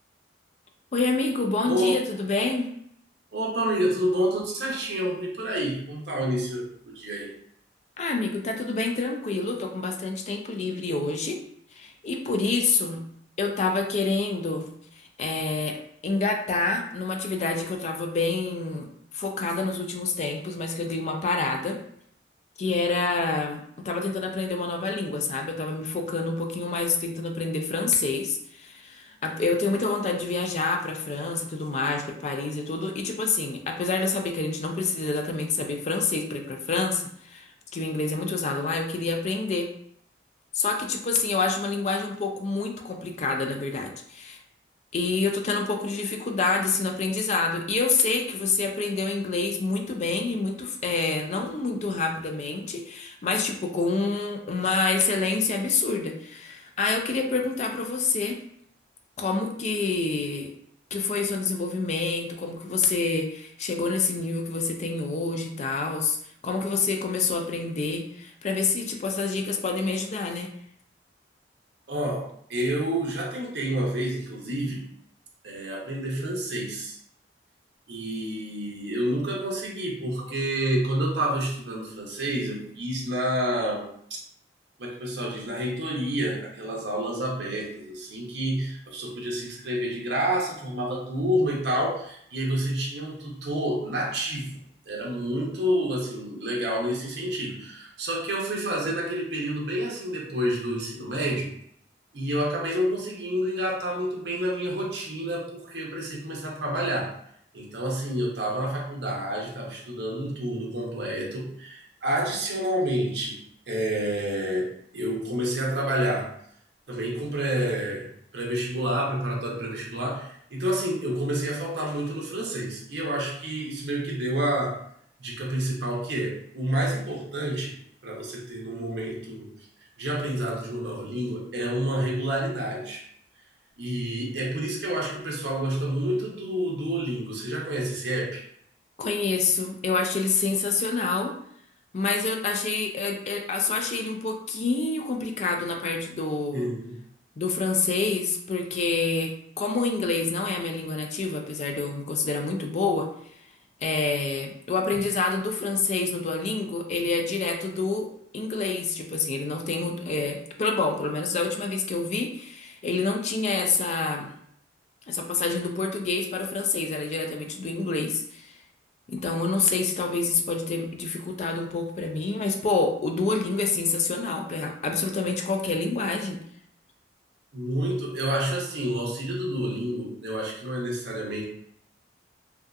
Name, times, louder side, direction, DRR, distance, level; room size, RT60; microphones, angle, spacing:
voice 1, 0.9-2.7 8.0-11.4 11.8-13.0 13.4-14.7 15.2-15.8 16.0-18.9 19.1-21.8 22.6-39.7 40.5-44.4 44.9-58.3 59.2-60.5 60.9-66.2 66.4-70.5 139.0-141.3 141.9-146.7 147.4-153.1 153.8-158.1 158.3-164.3 165.1-168.6 169.1-176.4, left 4 dB, 40° left, 3 dB, 0.3 m, -27 dB
voice 2, 1.6-2.0 3.3-7.3 71.9-74.8 75.4-77.0 77.9-83.9 84.8-101.5 102.1-107.1 107.5-113.4 113.7-116.3 116.9-118.1 118.3-124.8 125.2-127.8 128.0-129.5 130.0-133.0 133.8-138.4 146.5-146.9 177.5-181.5, right 1 dB, 70° right, -2 dB, 0.7 m, -29 dB
2.6 x 2.3 x 2.3 m, 0.67 s
head